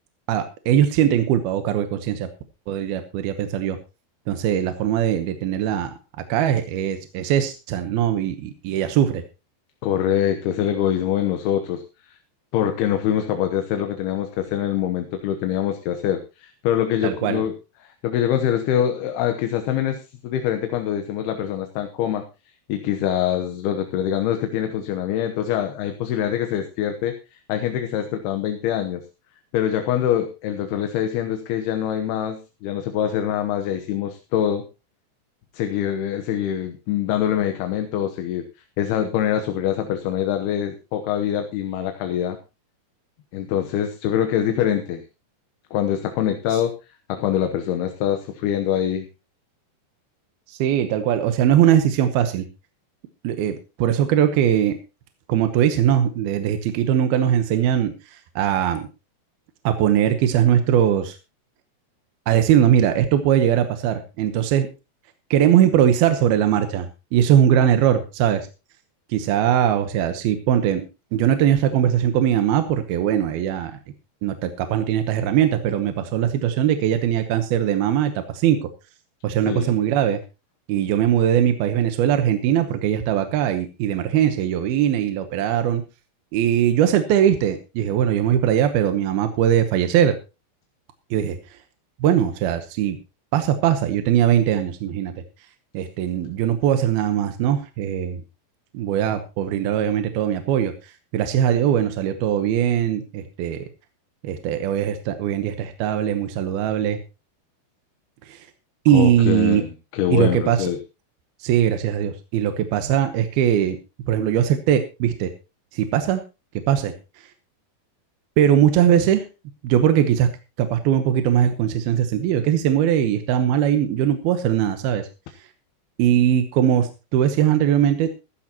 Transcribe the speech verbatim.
ah, ellos sienten culpa o cargo de conciencia, podría, podría pensar yo. Entonces, la forma de, de tenerla acá es, es, es esa, ¿no? Y, y ella sufre. Correcto, es el egoísmo de nosotros, porque no fuimos capaces de hacer lo que teníamos que hacer en el momento que lo teníamos que hacer. Pero lo que yo, Tal cual. lo, lo que yo considero es que eh, quizás también es diferente cuando decimos la persona está en coma y quizás los doctores digan, no, es que tiene funcionamiento, o sea, hay posibilidades de que se despierte, hay gente que se ha despertado en veinte años, pero ya cuando el doctor le está diciendo es que ya no hay más, ya no se puede hacer nada más, ya hicimos todo seguir, eh, seguir dándole medicamentos, seguir, esa, poner a sufrir a esa persona y darle poca vida y mala calidad. Entonces, yo creo que es diferente cuando está conectado a cuando la persona está sufriendo ahí. Sí, tal cual. O sea, no es una decisión fácil. Eh, por eso creo que, como tú dices, ¿no? De- Desde chiquitos nunca nos enseñan a, a poner quizás nuestros, a decirnos, mira, esto puede llegar a pasar. Entonces, queremos improvisar sobre la marcha y eso es un gran error, ¿sabes? Quizá, o sea, sí, ponte, yo no he tenido esta conversación con mi mamá porque, bueno, ella no, ta- capaz no tiene estas herramientas, pero me pasó la situación de que ella tenía cáncer de mama etapa cinco, o sea, una cosa Sí, muy grave. Y yo me mudé de mi país, Venezuela, a Argentina, porque ella estaba acá y, y de emergencia. Y yo vine y la operaron. Y yo acepté, ¿viste? Y dije, bueno, yo me voy para allá, pero mi mamá puede fallecer. Y yo dije, bueno, o sea, si pasa, pasa. Yo tenía veinte años, imagínate. Este, yo no puedo hacer nada más, ¿no? Eh, voy a pues, brindar obviamente todo mi apoyo. Gracias a Dios, bueno, salió todo bien. Este, este, hoy, está- hoy en día está estable, muy saludable. ok, Y, qué y lo que bueno, pasa, sí, sí, gracias a Dios. Y lo que pasa es que, por ejemplo, yo acepté, ¿viste? Si pasa, que pase. Pero muchas veces, yo porque quizás capaz tuve un poquito más de conciencia en ese sentido, que si se muere y está mal ahí, yo no puedo hacer nada, ¿sabes? Y como tú decías anteriormente,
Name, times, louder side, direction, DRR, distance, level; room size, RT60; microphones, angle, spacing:
voice 1, 0.3-2.3 2.7-3.8 4.3-5.9 6.3-9.2 17.0-17.4 50.5-52.5 53.2-54.8 55.3-58.9 59.6-61.2 62.3-64.7 65.3-68.5 69.1-70.9 71.1-73.8 74.2-78.7 79.2-80.2 80.7-85.8 86.3-90.2 91.1-91.6 92.0-93.0 93.3-95.1 95.7-98.2 98.7-103.7 104.2-107.0 108.2-108.5 108.9-109.6 110.1-110.7 111.4-113.8 114.1-115.3 115.7-116.2 116.7-117.3 118.4-119.3 119.6-120.3 120.6-125.1 125.4-125.5 126.0-128.1, right 10 dB, 75° right, 8 dB, 2.8 m, -20 dB
voice 2, 9.8-12.2 12.5-17.5 17.8-22.2 22.7-27.2 27.5-29.0 29.5-34.6 35.5-38.4 38.8-42.4 43.3-45.0 45.7-46.7 47.1-49.1 79.5-79.7 108.9-109.7 109.9-110.8, left 10 dB, 75° left, 6 dB, 3.0 m, -24 dB
15.0 x 15.0 x 2.9 m, 0.29 s
omnidirectional pair, 4.7 m